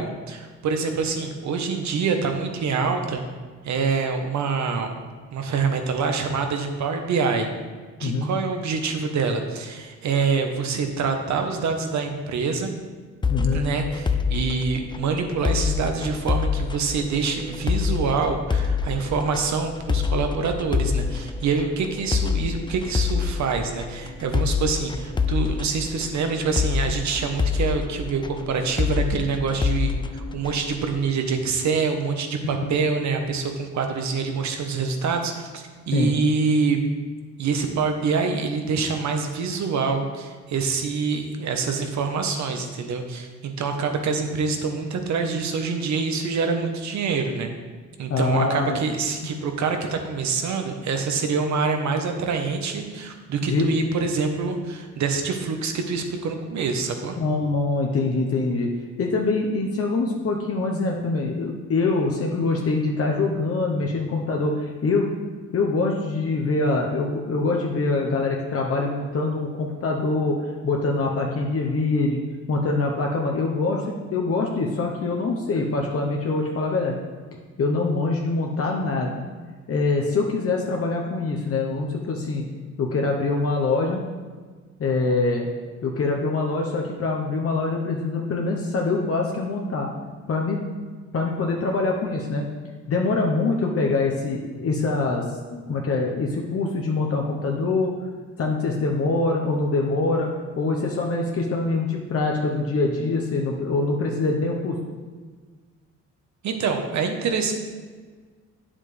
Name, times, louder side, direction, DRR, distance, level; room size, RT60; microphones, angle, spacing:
voice 1, 0.0-3.2 3.6-5.0 5.3-7.5 8.0-12.7 13.5-36.8 37.4-47.5 48.0-57.2 106.4-107.5, right 5 dB, 65° right, 5 dB, 1.2 m, -26 dB
sound 1, 13.2-31.0, left 5 dB, 15° left, 0.4 m, -26 dB
voice 2, 13.3-13.7 32.4-32.7 35.9-36.1 48.1-48.8 53.4-53.7 57.2-58.7 59.0-65.1 65.5-70.4 70.6-72.2 72.5-77.0 77.6-79.3 79.7-82.5 82.8-84.0 84.8-85.5 85.8-89.9 90.3-90.6 91.1-92.4 92.9-95.3 95.5-97.9 98.4-100.3 100.5-104.8, left 3 dB, 50° left, 0 dB, 1.0 m, -24 dB
9.1 x 7.4 x 3.4 m, 1.5 s
cardioid pair, 90°, 30 cm